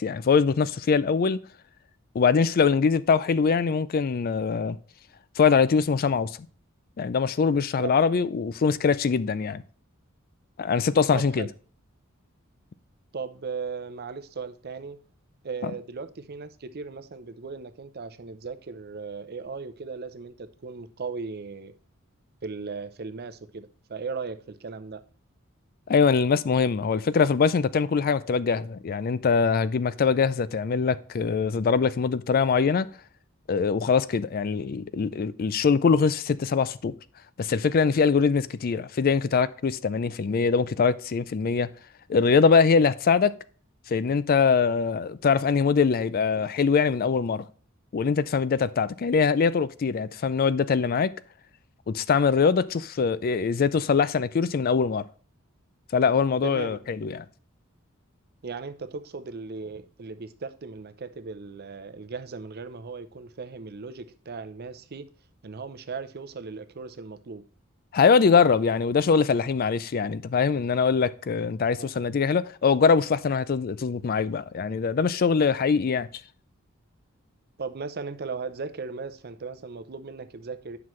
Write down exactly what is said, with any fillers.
يعني، فهو يظبط نفسه فيها الاول، وبعدين شوف لو الانجليزي بتاعه حلو يعني ممكن آه، في واحد على اليوتيوب اسمه هشام عوصم، يعني ده مشهور بيشرح بالعربي وفروم سكراتش جدا يعني. انا سبته اصلا عشان طب كده. حلو. طب آه، معلش سؤال تاني. آه، دلوقتي في ناس كتير مثلا بتقول انك انت عشان تذاكر اي اي وكده لازم انت تكون قوي في ال- في الماس وكده، فايه رأيك في الكلام ده؟ ايوه الماس مهم. هو الفكره في البايثون انت بتعمل كل حاجه مكتبات جاهزه، يعني انت هتجيب مكتبه جاهزه تعمل لك آه، تدرب لك الموديل بطريقه معينه آه، وخلاص كده يعني. ال- ال- الشغل كله خلص في ست سبع سطور. بس الفكره ان في الجوريزمز كتيره، في ده يمكن يطلع لك اكيوريسي ثمانين في المية، ده ممكن يطلع لك تسعين في المية. الرياضه بقى هي اللي هتساعدك في ان انت تعرف انهي موديل اللي هيبقى حلو يعني من اول مره، وان انت تفهم الداتا بتاعتك. يعني ليها ليها طرق كتير، يعني تفهم نوع الداتا اللي معاك وتستعمل الرياضه تشوف آه، ازاي توصل لاحسن اكيوريسي من اول مره. فلا هو الموضوع تمام. حلو يعني. يعني انت تقصد اللي اللي بيستخدم المكاتب ال- الجاهزة من غير ما هو يكون فاهم اللوجيك بتاع الماس فيه، ان هو مش عارف يوصل للاكيورسي المطلوب. هيقعد يجرب يعني، وده شغل فلاحين معلش يعني. انت فاهم ان انا اقول لك آه، انت عايز توصل لنتيجه حلوه، او جرب وشوف احسن واحد هتظ- تظبط معاك بقى يعني. ده ده مش شغل حقيقي يعني. طب مثلا انت لو هتذاكر ماس، فانت مثلا مطلوب منك تذاكر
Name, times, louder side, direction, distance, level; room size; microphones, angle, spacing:
voice 1, 0.0-1.4 2.1-4.8 5.4-6.3 7.0-9.6 10.6-11.5 15.6-15.7 25.9-32.9 33.5-36.9 37.4-41.7 42.1-43.3 43.9-47.5 47.9-51.1 51.9-55.1 55.9-57.2 67.9-76.1, left 5 dB, 45° left, 0.4 m, -23 dB
voice 2, 11.1-11.5 13.1-15.0 15.4-21.7 22.4-25.0 46.3-46.5 56.4-56.8 58.4-65.1 65.4-67.4 71.7-71.9 77.6-80.8, right 4 dB, 50° right, 0.6 m, -37 dB
9.5 x 5.9 x 3.1 m
head